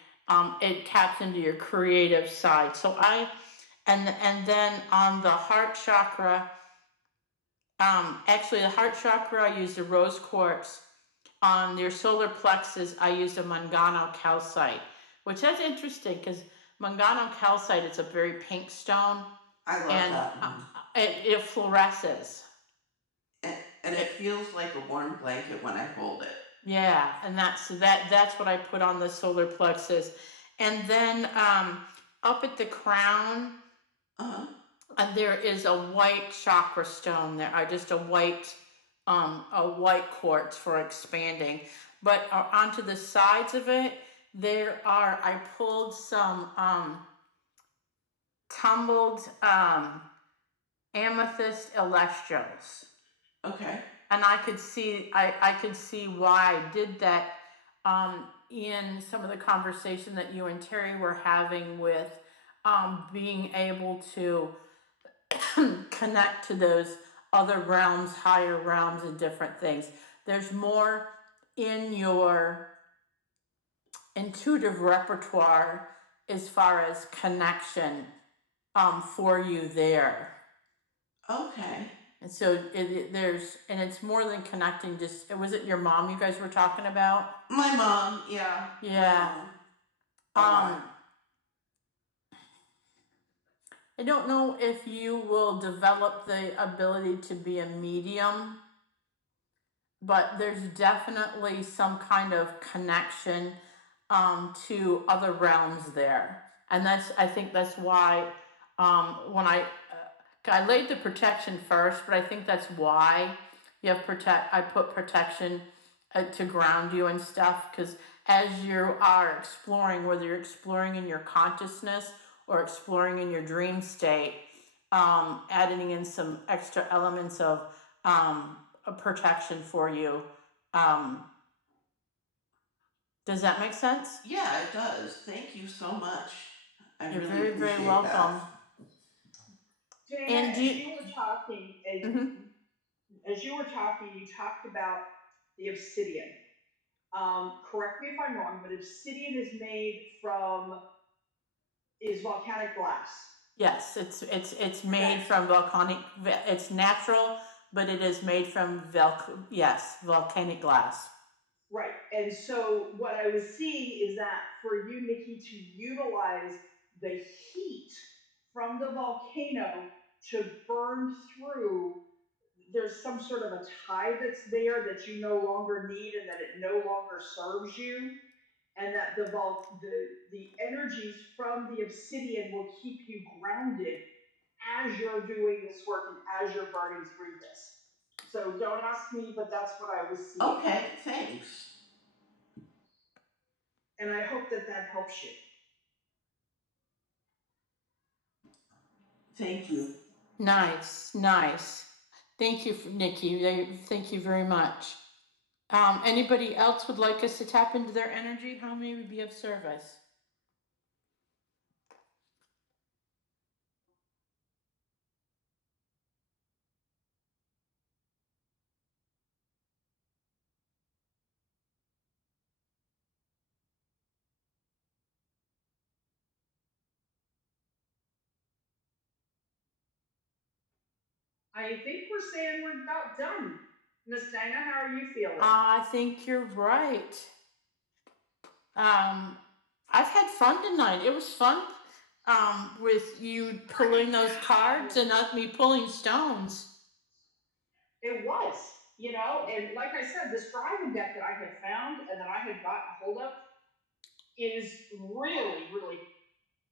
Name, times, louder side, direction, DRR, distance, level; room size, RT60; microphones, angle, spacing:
voice 1, 0.3-3.3 3.9-6.4 7.8-10.8 11.4-14.8 15.3-16.4 16.8-19.3 19.9-22.4 24.0-24.1 26.7-31.8 32.2-33.5 35.0-38.5 39.1-43.9 44.3-47.0 48.5-50.0 50.9-52.8 54.1-57.3 57.8-58.2 58.5-62.1 62.6-64.5 65.3-66.9 67.3-69.8 70.3-71.0 71.6-72.6 74.2-75.8 76.3-78.1 78.7-80.3 82.2-87.3 88.8-89.3 90.3-90.8 94.0-98.6 100.0-103.5 104.1-106.4 106.7-108.3 108.8-110.1 110.4-113.3 113.8-115.6 116.1-122.1 122.5-124.3 124.9-127.6 128.0-128.5 128.8-130.2 130.7-131.2 133.3-134.2 137.1-138.4 140.3-140.8 142.0-142.3 153.6-157.3 157.7-161.1 200.4-201.8 202.4-204.9 205.7-209.8 235.4-237.3 238.8-239.4 239.9-241.7 242.3-246.6, left 5 dB, 50° left, 7 dB, 0.5 m, -27 dB
voice 2, 19.7-20.6 23.4-23.5 23.8-26.3 34.2-34.5 53.4-53.8 81.3-81.9 87.5-88.7 88.9-89.5 90.3-90.7 134.2-136.5 137.0-138.3 190.4-191.6 199.4-199.9, left 2 dB, 80° left, -2 dB, 1.2 m, -32 dB
voice 3, 140.1-142.0 142.3-142.5 143.1-145.0 145.6-146.3 147.1-150.8 152.0-153.2 154.9-155.2 161.7-166.5 166.9-168.0 168.5-169.8 170.2-171.9 172.7-178.1 178.8-184.0 184.6-187.7 188.3-190.5 194.0-195.3 231.5-233.5 234.1-235.5 243.7-244.0 244.2-244.9 248.0-248.7 249.0-253.3 254.4-256.0, left 1 dB, 10° left, -4 dB, 1.6 m, -35 dB
11.0 x 3.8 x 2.2 m, 0.66 s
head